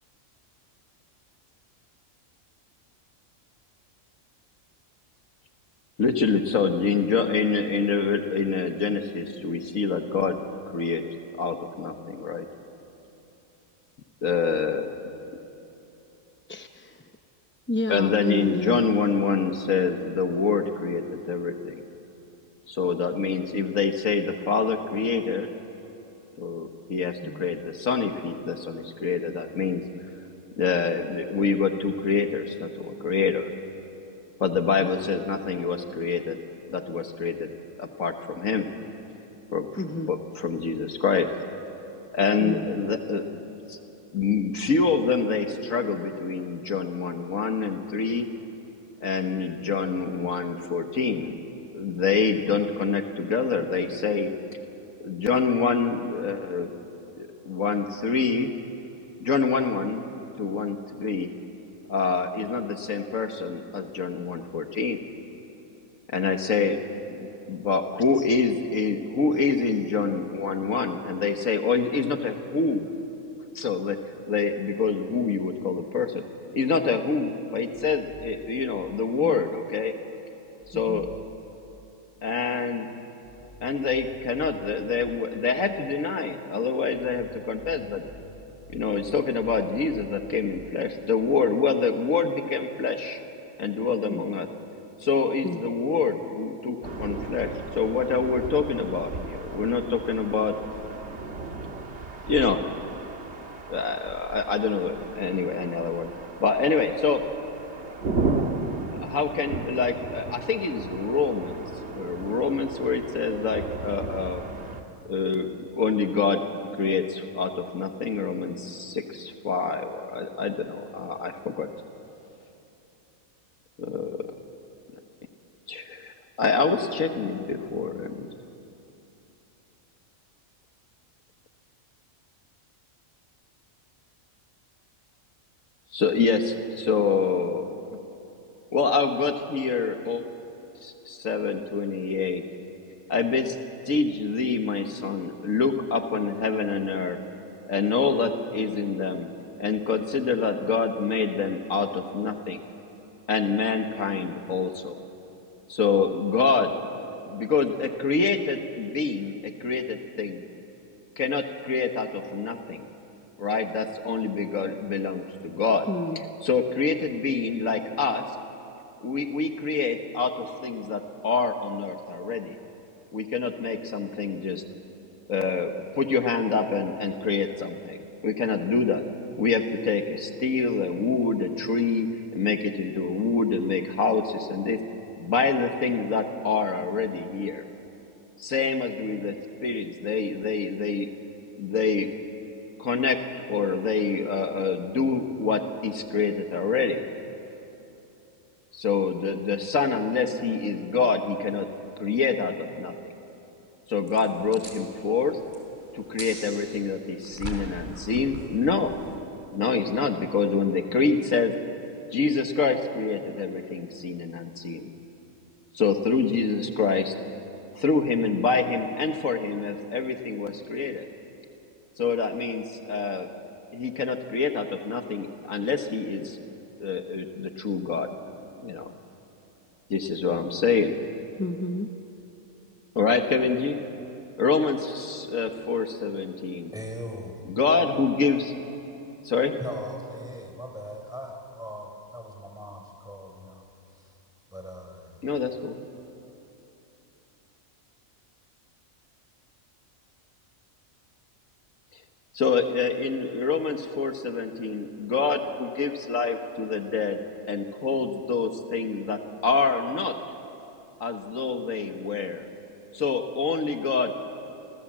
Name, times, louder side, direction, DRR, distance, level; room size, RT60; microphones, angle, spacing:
voice 1, 6.0-10.4 10.7-11.0 11.4-12.5 14.2-14.9 17.9-21.8 22.7-25.5 26.4-29.8 30.6-33.5 34.4-36.4 36.7-37.5 37.8-38.7 39.5-39.8 40.1-41.3 42.1-43.4 43.7-43.8 44.1-48.3 49.0-51.3 51.7-54.3 55.0-56.7 57.2-58.5 59.2-60.0 60.4-61.3 61.9-65.0 66.1-66.8 67.1-72.8 73.6-74.0 74.3-76.2 76.5-79.9 80.7-81.1 82.2-82.9 83.6-88.0 88.7-93.2 93.6-94.5 95.0-100.6 102.3-102.6 103.7-106.1 106.4-107.2 109.0-111.6 111.9-114.4 115.1-116.4 116.7-121.7 123.8-124.3 125.7-128.3 135.9-137.7 138.7-140.2 140.8-142.4 143.1-143.6 143.9-147.2 147.7-149.3 149.6-152.6 153.3-155.0 155.7-156.7 157.0-160.4 161.2-162.9 163.4-165.9 166.4-168.2 169.0-172.6 173.1-174.6 175.3-179.0 179.4-182.1 182.4-184.8 185.2-187.6 188.4-189.4 189.6-191.1 191.6-192.1 192.8-197.0 198.7-201.7 202.0-202.9 203.9-205.4 205.9-209.0 209.5-211.5 212.1-214.9 215.7-217.1 217.8-221.1 222.0-223.3 223.7-226.4 226.8-228.1 228.6-228.9 229.9-231.0 233.0-233.8 234.4-236.7 237.5-238.5 239.2-239.5 245.2-245.8 252.3-257.2 257.5-260.1 261.0-262.5 262.9-264.1, left 5 dB, 75° left, 6 dB, 1.7 m, -26 dB
voice 2, 16.5-17.1 17.7-19.0 27.2-27.5 39.8-40.1 42.4-42.7 68.2-68.3 79.2-79.4 80.7-81.1 94.1-94.3 95.4-95.7 165.9-166.2 231.4-231.9, left 2 dB, 15° left, 6 dB, 0.5 m, -31 dB
sound 1, 75.8-78.6 80.6-81.4 82.3-85.3 86.9-90.8, equal, 35° left, 5.7 m, -50 dB
sound 2, 96.8-114.8, right 3 dB, 55° right, 1.9 m, -35 dB
metall clip, 204.1-209.2, right 1 dB, 35° right, 4.3 m, -41 dB
voice 3, 236.7-237.4 239.6-243.6 243.9-244.1 244.5-245.3, equal, 5° right, 3 dB, 3.8 m, -39 dB
29.5 x 25.5 x 7.5 m, 2.9 s
omnidirectional pair, 1.4 m